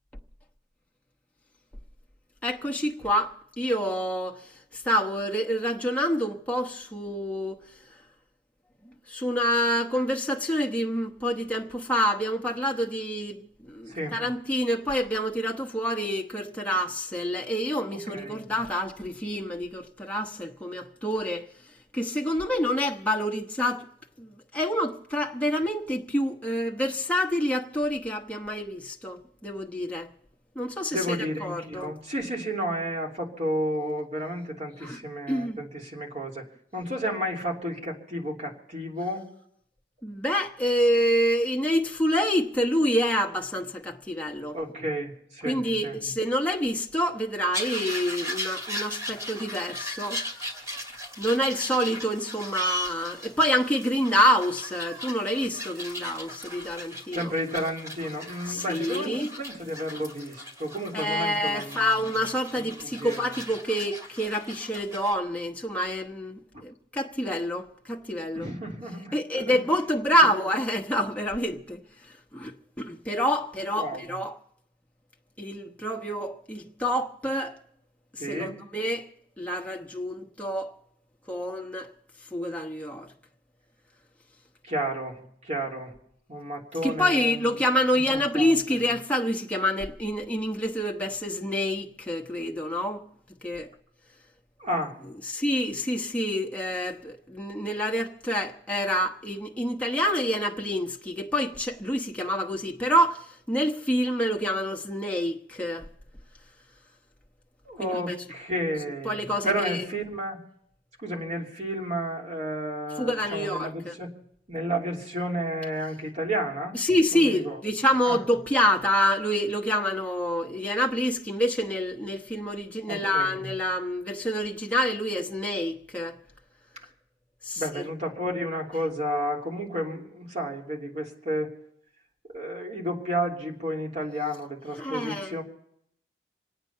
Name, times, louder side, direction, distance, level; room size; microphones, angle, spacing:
voice 1, 2.4-7.6 9.1-21.5 21.9-23.9 24.2-30.1 30.5-32.0 34.8-35.0 35.3-35.6 40.0-44.6 45.4-50.2 51.2-57.3 58.5-59.3 60.9-68.5 69.1-71.8 72.3-74.4 75.4-77.6 78.1-79.1 79.4-80.7 81.3-81.9 82.3-83.1 86.8-93.0 93.4-93.7 95.3-105.9 107.8-108.2 109.0-109.9 113.0-113.9 116.7-126.2 127.4-127.8 134.8-135.4, equal, 10° left, 1.0 m, -27 dB
voice 2, 18.1-18.4 30.9-36.5 36.7-39.3 44.5-45.9 57.1-62.0 62.5-63.3 66.5-66.6 68.3-69.6 70.2-70.3 73.8-74.0 78.2-78.5 84.6-85.9 86.3-87.4 88.1-88.8 94.6-94.9 107.6-110.4 111.0-114.1 114.5-116.8 117.1-117.6 118.1-118.2 122.9-123.3 127.6-131.5 132.3-135.4, equal, 40° right, 3.1 m, -32 dB
sound 1, 47.5-65.1, left 1 dB, 15° right, 2.3 m, -37 dB
27.0 x 9.0 x 5.6 m
head